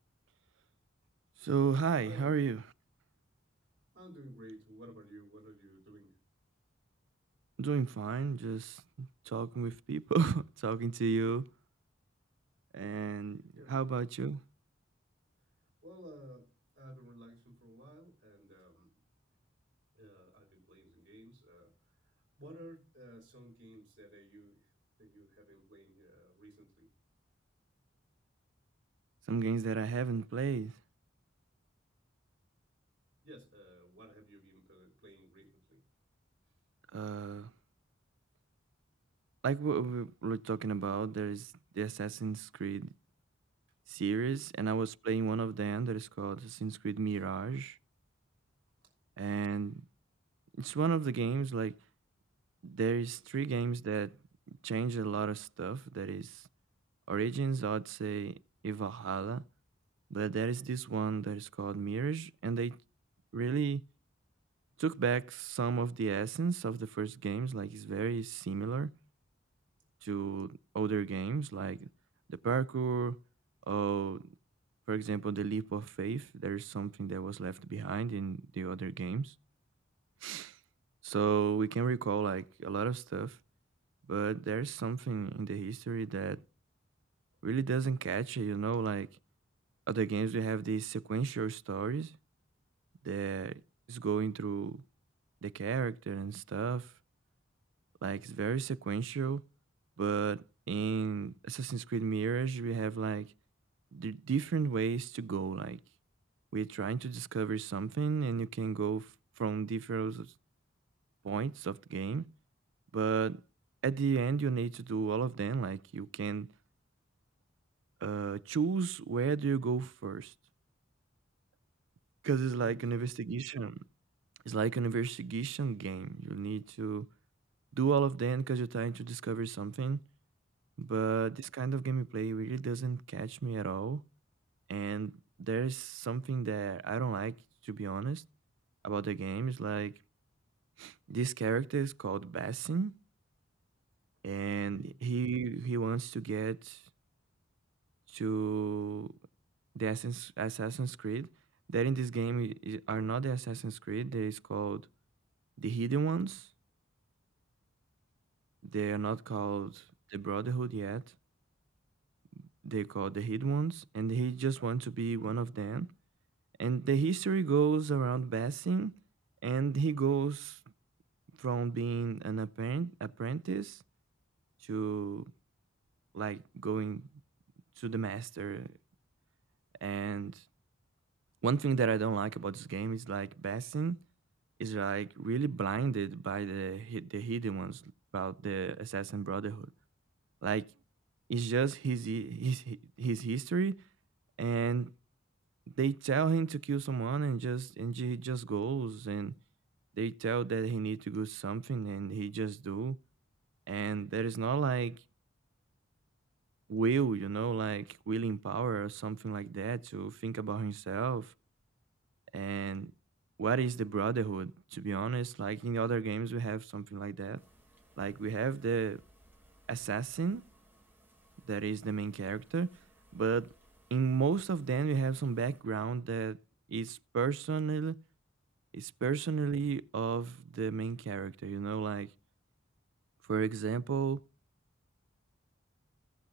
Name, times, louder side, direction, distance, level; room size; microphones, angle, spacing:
voice 1, 1.4-2.6 7.6-11.5 12.7-13.4 13.7-14.4 29.3-30.7 36.9-37.5 39.4-42.9 43.9-47.8 49.2-49.8 50.6-51.7 52.6-54.1 54.6-56.4 57.1-58.4 58.6-59.4 60.1-62.8 63.3-63.8 64.8-68.9 70.0-71.9 72.3-73.2 73.7-74.2 74.9-79.3 80.2-80.5 81.0-83.4 84.1-86.4 87.4-89.1 89.9-92.1 93.0-93.6 93.9-94.8 95.4-96.9 98.0-99.4 100.0-103.3 103.9-105.8 106.5-109.1 109.4-110.3 111.2-112.2 112.9-113.4 113.8-116.5 118.0-120.3 122.2-123.8 124.5-127.1 127.8-130.0 130.8-134.0 134.7-135.1 135.5-137.3 137.6-138.2 138.8-139.9 140.8-142.9 144.2-146.8 148.1-149.1 149.8-151.3 151.7-154.8 155.6-156.5 158.6-159.8 160.1-161.0 162.6-165.9 166.6-168.9 169.4-170.6 171.4-173.8 174.7-175.2 176.1-177.0 177.8-178.7 179.8-180.4 181.4-184.0 184.6-189.7 190.4-190.7 191.3-193.7 194.4-194.9 195.8-199.3 200.0-203.0 203.7-205.0 206.7-211.3 212.3-212.9 213.4-217.4 218.0-219.0 219.7-220.4 221.5-222.7 223.1-223.5 223.9-226.4 226.7-228.0 228.7-232.1 233.3-234.2, right 5 dB, 80° right, 0.4 m, -33 dB
voice 2, 3.9-6.2 13.5-14.0 15.8-19.0 19.9-24.7 25.0-26.9 33.2-35.8 44.2-44.6 47.1-47.2 47.5-47.6 48.8-48.9 122.6-123.1 144.6-145.0 228.9-229.0, equal, 60° right, 3.2 m, -54 dB
sound 1, 217.3-225.6, right 1 dB, 10° right, 1.6 m, -64 dB
17.0 x 6.9 x 2.6 m
head